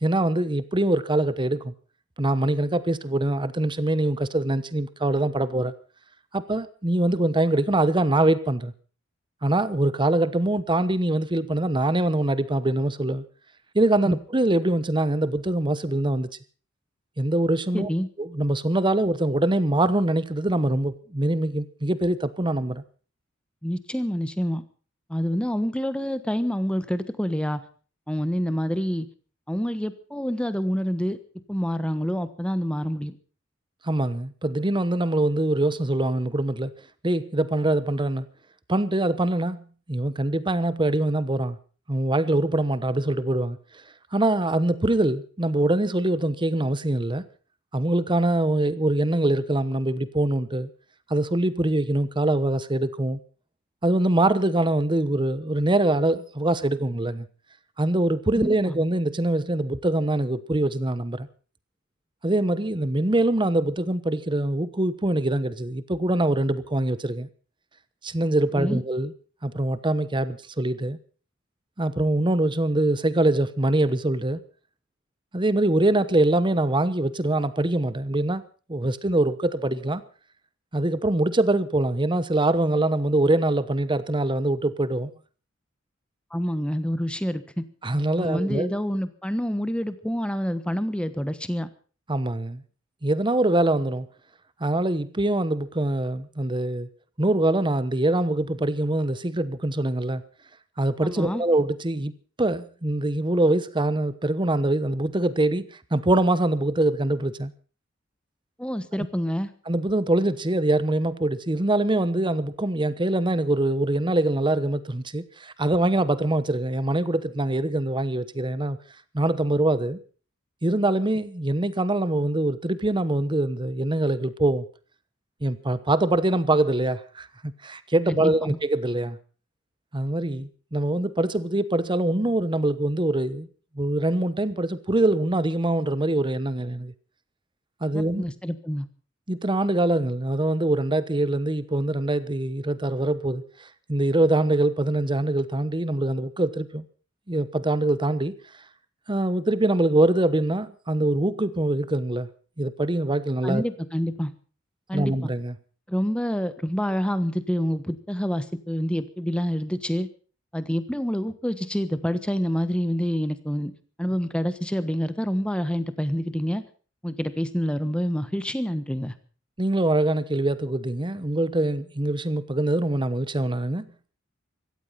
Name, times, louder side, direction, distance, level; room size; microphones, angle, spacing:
voice 1, 0.0-1.7 2.2-5.7 6.3-8.7 9.4-13.2 13.7-16.3 17.2-17.9 18.2-22.8 33.8-36.7 37.0-38.3 38.7-41.6 41.9-43.6 44.1-47.3 47.7-50.7 51.1-53.2 53.8-57.3 57.8-61.3 62.2-67.3 68.0-69.1 69.4-71.0 71.8-74.4 75.3-78.4 78.7-80.0 80.7-85.1 87.8-88.7 92.1-92.6 93.0-94.1 94.6-96.9 97.2-100.2 100.8-102.1 102.4-107.5 109.0-109.1 109.7-118.8 119.1-120.0 120.6-124.7 125.4-129.2 129.9-133.5 133.7-136.9 137.8-138.3 139.3-146.8 147.3-148.3 149.1-152.3 152.6-153.6 154.9-155.5 169.6-173.9, right 1 dB, 25° right, 1.0 m, -24 dB
voice 2, 17.7-18.1 23.6-24.6 25.1-27.6 28.1-29.1 29.5-31.2 31.5-33.1 58.4-58.5 68.5-68.8 86.3-87.6 88.2-91.7 101.0-101.4 108.6-109.5 128.1-128.6 137.9-138.9 153.4-154.3 154.9-155.3 155.9-160.1 160.5-163.7 164.0-166.6 167.0-169.1, equal, 5° left, 1.3 m, -27 dB
17.0 x 14.5 x 5.8 m
head